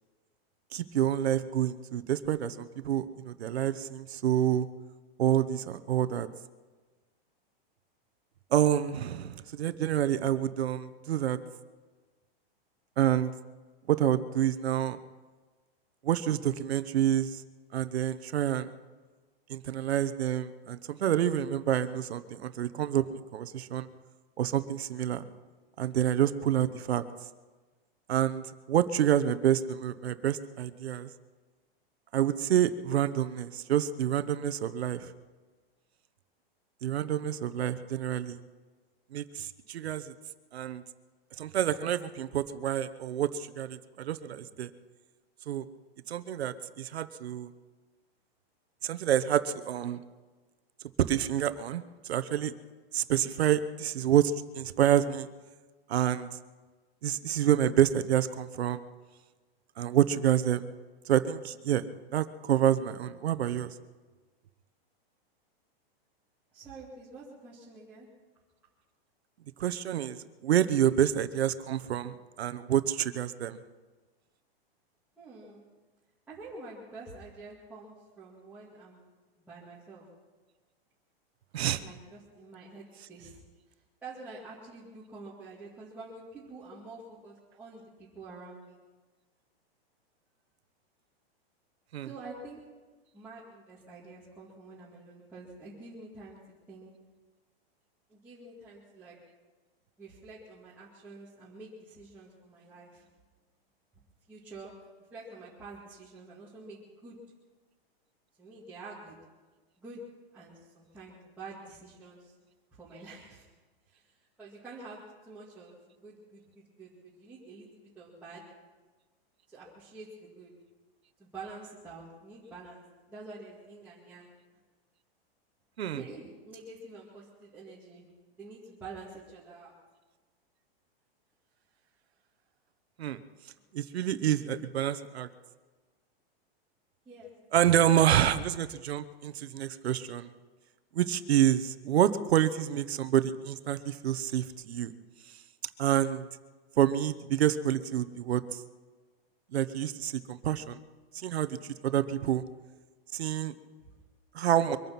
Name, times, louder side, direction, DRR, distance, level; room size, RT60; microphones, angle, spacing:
voice 1, 0.7-4.7 5.2-6.3 8.5-11.4 13.0-13.3 13.9-15.0 16.0-17.4 17.7-18.7 19.5-23.9 24.4-25.2 25.8-27.0 28.1-28.4 28.7-31.1 32.1-35.1 36.8-38.4 39.1-40.1 40.5-40.8 41.4-44.7 45.5-45.6 46.1-47.5 48.8-50.0 51.0-52.5 52.9-55.3 55.9-56.3 57.0-58.8 59.8-60.6 61.1-61.9 62.1-63.7 69.6-73.6 81.5-81.8 83.0-83.1 91.9-92.1 125.8-126.1 133.0-133.2 133.7-135.3 137.5-140.3 140.9-144.9 145.8-146.3 146.8-148.6 149.5-150.8 151.1-152.4 153.1-153.5 154.3-154.8, right 11 dB, 85° right, 12 dB, 1.1 m, -28 dB
voice 2, 66.5-68.1 75.2-75.7 76.3-79.1 79.4-80.0 81.8-83.4 84.0-88.8 92.0-92.6 93.1-96.4 96.7-96.9 98.1-99.2 100.0-103.1 104.3-104.7 105.1-107.2 108.4-109.2 109.8-110.0 110.3-112.3 112.7-113.5 113.9-118.4 119.5-120.5 121.2-124.3 125.9-128.1 128.4-129.7 137.1-137.3 153.8-153.9, right 3 dB, 5° right, -10 dB, 2.1 m, -47 dB
24.0 x 9.4 x 5.9 m, 1.3 s
supercardioid pair, 175°, 31 cm